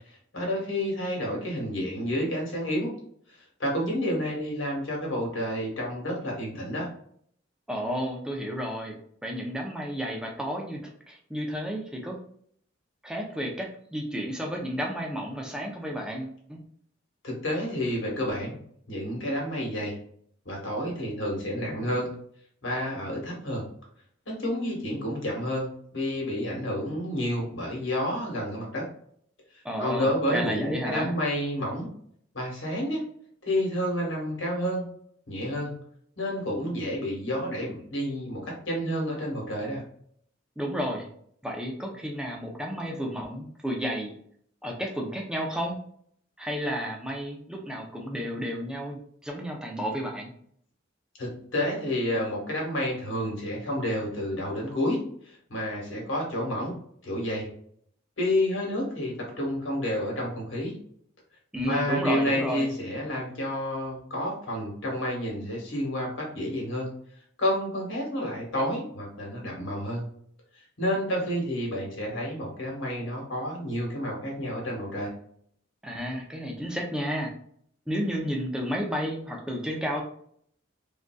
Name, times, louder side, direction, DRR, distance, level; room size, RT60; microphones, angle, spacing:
voice 1, 0.1-2.9 3.3-6.9 17.2-18.5 18.9-20.0 20.4-22.1 22.6-23.6 24.3-28.9 29.8-31.9 32.3-33.0 33.4-34.9 35.3-35.7 36.2-39.8 51.2-56.8 57.0-57.5 58.2-60.8 61.7-66.9 67.4-70.0 70.8-75.1, equal, 75° left, -1 dB, 1.3 m, -30 dB
voice 2, 7.7-12.2 13.0-16.6 29.6-31.2 40.6-41.1 41.4-44.1 44.6-45.8 46.4-49.0 49.2-50.3 61.5-62.7 75.8-77.3 77.9-80.0, equal, 5° right, 0 dB, 0.5 m, -32 dB
3.6 x 2.6 x 2.2 m, 0.64 s
head